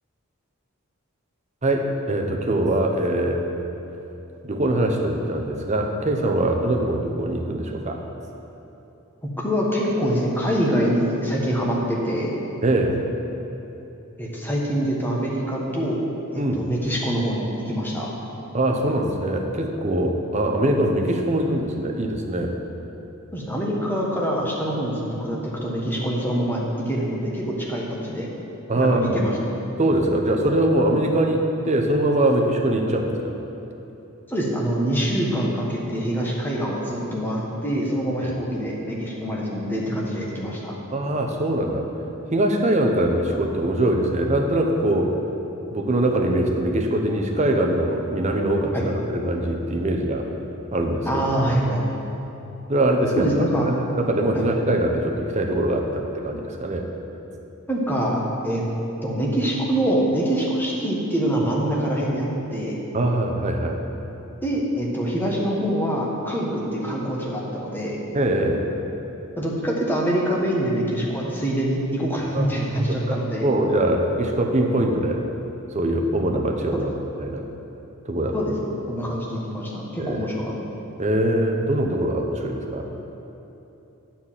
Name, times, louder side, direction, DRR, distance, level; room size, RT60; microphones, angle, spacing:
voice 1, 1.6-3.4 4.4-8.0 12.6-13.0 16.4-16.7 18.5-22.5 28.7-29.2 29.8-33.4 38.2-38.3 40.9-41.8 42.3-45.2 45.7-50.3 50.7-51.2 52.7-53.3 53.6-56.9 62.9-63.8 68.1-68.6 72.3-72.5 73.1-73.2 73.4-75.2 75.7-76.9 77.2-77.4 78.0-78.4 80.0-80.2 81.0-82.9, right 1 dB, 30° right, 2 dB, 0.8 m, -22 dB
voice 2, 9.2-12.3 14.2-16.0 16.3-18.1 23.3-28.3 28.8-29.3 34.3-40.7 48.7-48.8 51.1-51.9 53.1-53.7 54.3-54.4 57.7-58.6 59.0-62.8 64.4-68.0 69.4-73.5 76.7-76.8 78.3-78.5 78.9-80.5, equal, 10° left, -3 dB, 1.3 m, -25 dB
9.7 x 4.4 x 7.3 m, 3.0 s
head